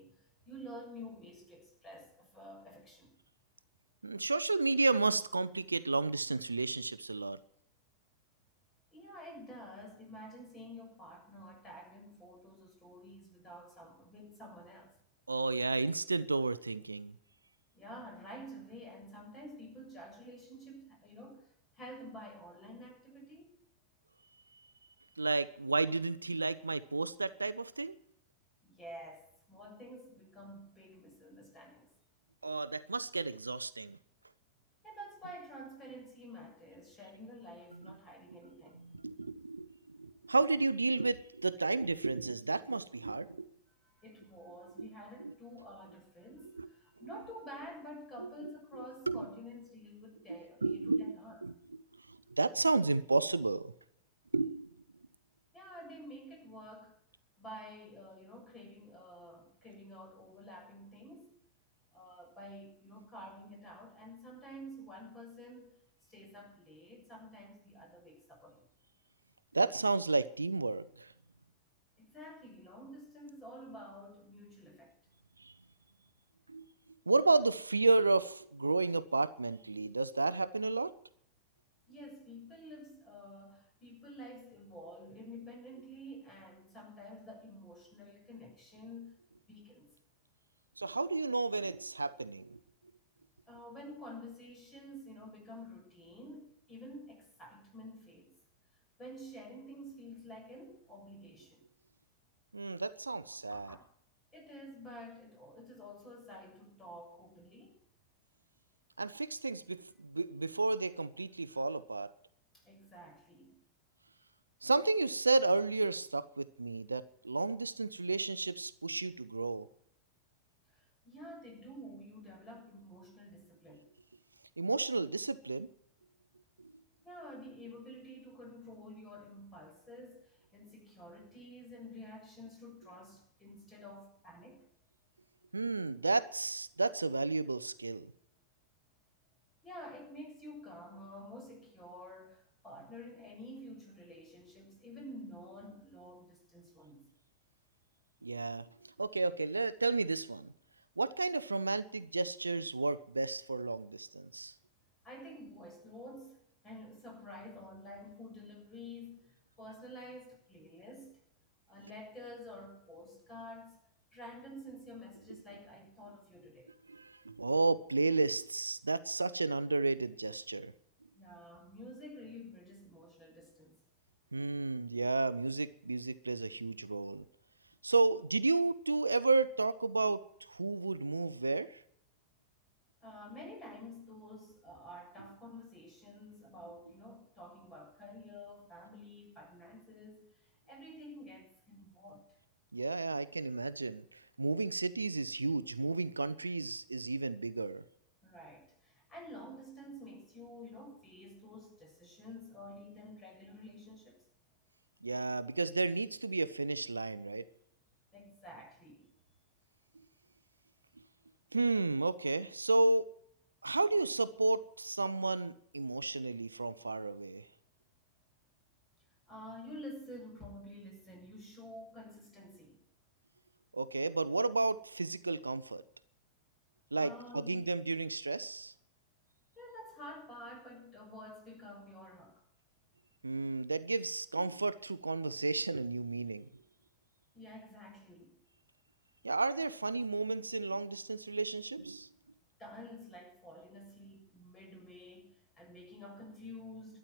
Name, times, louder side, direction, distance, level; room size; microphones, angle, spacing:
voice 1, 0.0-3.1 8.9-14.9 17.7-23.6 28.6-31.9 34.8-38.9 43.8-51.4 55.5-56.9 57.4-61.3 61.9-68.7 72.0-74.9 81.9-89.1 89.5-89.9 93.5-98.3 99.0-101.7 103.5-103.9 104.3-107.8 112.5-113.6 120.7-123.9 127.0-134.7 139.6-147.1 155.0-161.2 161.7-163.8 164.1-166.7 171.1-173.8 183.0-192.4 198.2-204.2 208.1-209.1 219.3-222.8 227.0-227.7 229.6-232.4 237.3-238.3 242.6-247.0, equal, 20° left, 7.4 m, -50 dB
voice 2, 4.0-7.4 15.3-17.2 25.2-28.0 32.4-34.0 37.7-37.8 38.3-38.4 38.7-43.5 44.8-44.9 45.2-45.3 46.5-46.7 47.1-47.2 48.2-49.2 50.3-51.2 51.4-51.5 52.1-53.7 54.3-54.7 69.5-71.1 75.4-75.5 76.5-76.6 77.1-80.9 90.8-92.6 102.5-103.8 109.0-112.1 114.6-119.7 124.6-125.7 126.6-126.7 135.5-138.1 148.2-150.5 151.0-154.5 166.9-170.7 174.3-177.2 177.8-181.8 192.7-197.8 205.0-207.5 211.5-213.1 213.6-217.5 223.7-225.8 226.9-228.7 233.2-236.5 239.2-242.1, right 3 dB, 80° right, 0.5 m, -32 dB
13.0 x 9.0 x 9.6 m
figure-of-eight pair, 90°, 0 cm